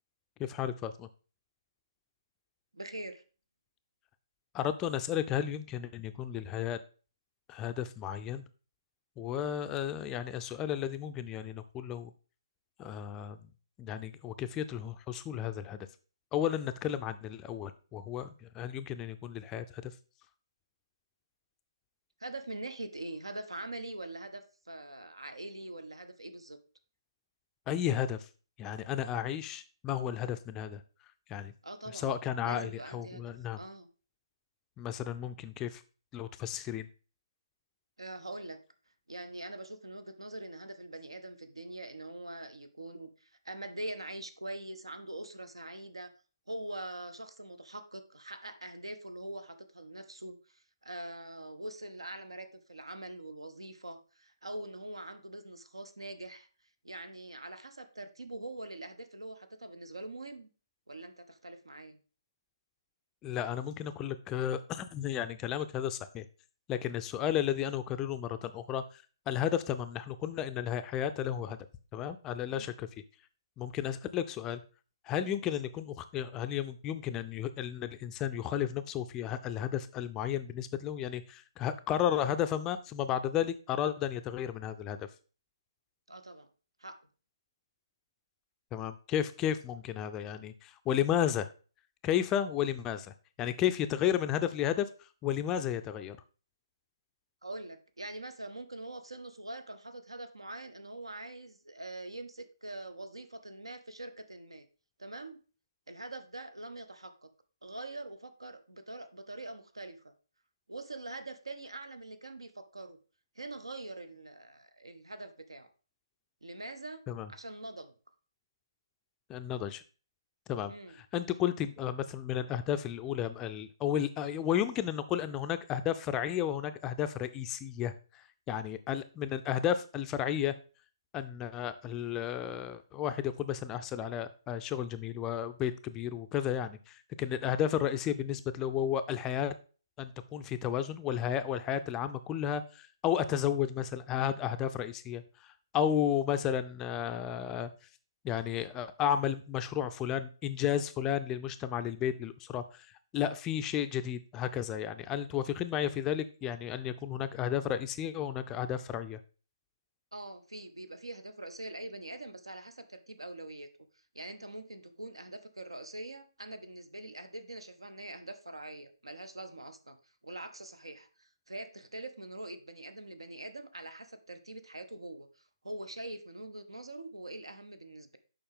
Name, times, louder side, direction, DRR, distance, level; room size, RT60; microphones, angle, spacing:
voice 1, 0.4-1.1 4.5-6.8 7.5-8.4 9.2-12.1 12.8-13.5 13.8-15.8 16.3-19.9 27.7-28.3 28.6-30.8 31.3-31.5 31.9-33.6 34.8-35.8 36.1-36.9 63.2-66.3 66.7-71.6 71.9-72.9 73.6-74.6 75.1-85.1 88.7-91.5 92.0-94.9 95.2-96.2 117.1-117.3 119.3-119.8 120.5-127.9 128.5-130.5 131.1-139.5 140.0-147.7 148.2-152.9 153.1-159.2, left 10 dB, 15° left, 10 dB, 0.4 m, -33 dB
voice 2, 2.7-3.2 22.2-26.6 31.6-32.2 32.4-33.9 38.0-38.6 39.1-46.1 46.5-56.5 56.8-60.5 60.9-62.0 72.5-72.7 75.5-75.6 86.1-86.5 86.8-87.0 97.4-104.7 105.0-105.4 105.9-107.3 107.6-110.1 110.7-113.0 113.4-115.7 116.4-117.0 117.3-117.9 120.7-121.0 160.1-163.7 164.1-170.0 170.2-178.2, right 2 dB, 80° right, 10 dB, 0.8 m, -43 dB
7.1 x 4.9 x 3.6 m, 0.36 s
figure-of-eight pair, 140°, 3 cm